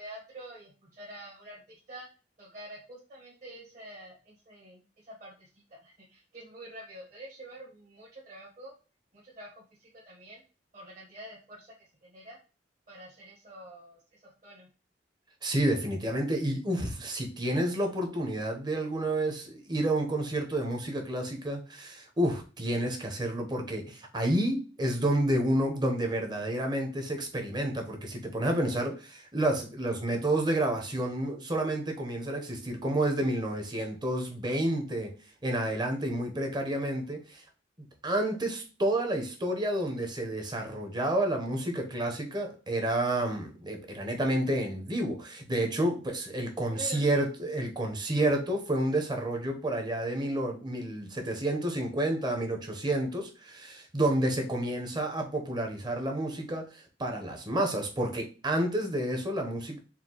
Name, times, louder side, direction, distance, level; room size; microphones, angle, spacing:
voice 1, 0.0-2.1 2.4-8.7 9.1-10.4 10.7-11.7 12.0-12.4 12.9-14.7 46.7-47.3, right 1 dB, 45° right, 1.3 m, -47 dB
voice 2, 15.4-35.1 35.4-37.4 38.0-59.8, right 1 dB, 25° right, 0.9 m, -30 dB
4.4 x 2.3 x 3.8 m
head